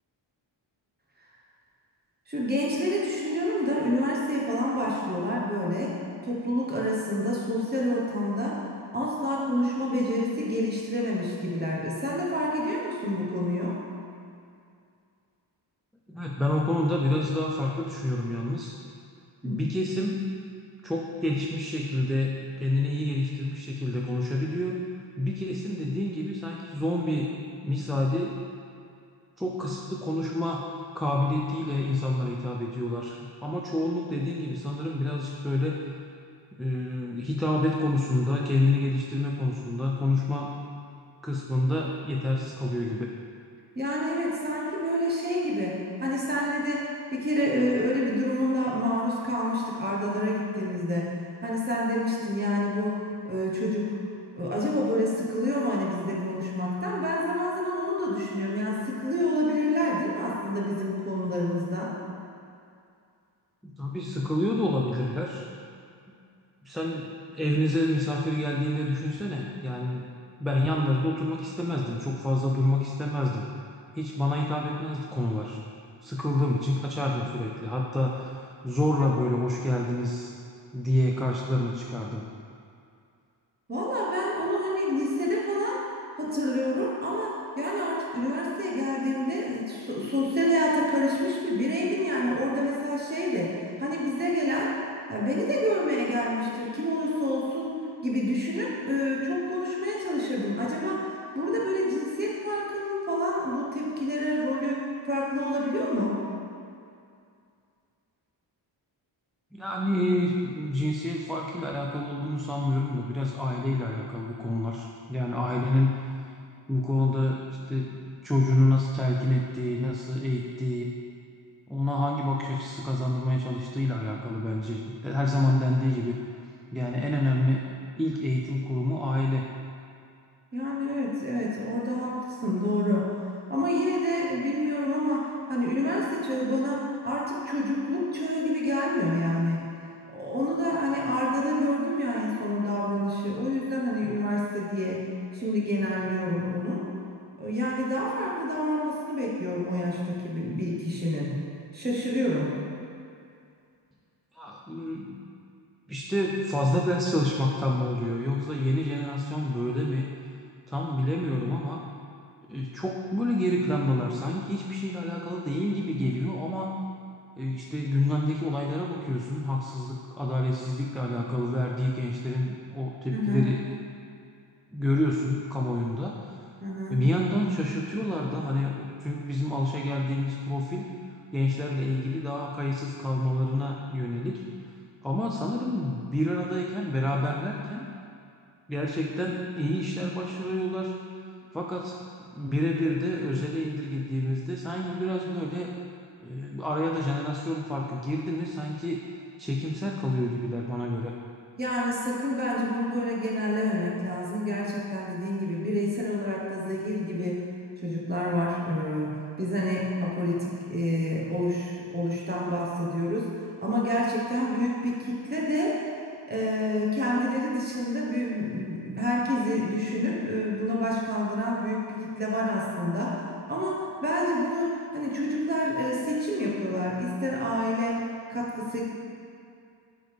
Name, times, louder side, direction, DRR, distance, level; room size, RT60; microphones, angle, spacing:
voice 1, 2.3-5.9 6.2-8.6 8.9-13.7 19.4-19.6 43.8-51.1 51.4-53.0 53.3-53.9 54.4-61.9 83.7-85.8 86.2-94.7 95.1-97.7 98.0-104.8 105.1-106.2 130.5-133.1 133.5-139.6 140.1-146.8 147.4-151.4 151.7-152.5 173.1-173.4 176.6-177.0 201.5-207.4 207.8-209.1 209.4-213.3 213.6-215.9 216.3-221.8 222.2-223.2 223.5-228.0 228.3-228.8, left 1 dB, 20° right, -4 dB, 1.1 m, -28 dB
voice 2, 16.1-18.7 19.4-20.2 20.8-24.9 25.2-27.3 27.6-28.4 29.4-30.6 30.9-35.9 36.5-40.5 41.2-43.1 63.6-65.4 66.1-66.2 66.6-70.1 70.4-73.5 73.9-75.6 76.0-80.3 80.7-82.2 109.5-116.1 116.7-120.9 121.7-126.2 126.7-127.6 128.0-129.4 154.3-155.2 155.9-160.1 160.7-161.8 162.5-166.7 167.4-173.6 174.7-176.1 176.9-180.9 181.3-184.4 185.0-187.9 188.7-190.9 191.5-195.7 196.2-199.0 199.4-201.1, left 1 dB, ahead, -4 dB, 0.3 m, -28 dB
7.7 x 4.9 x 3.4 m, 2.3 s
wide cardioid pair, 150°, 47 cm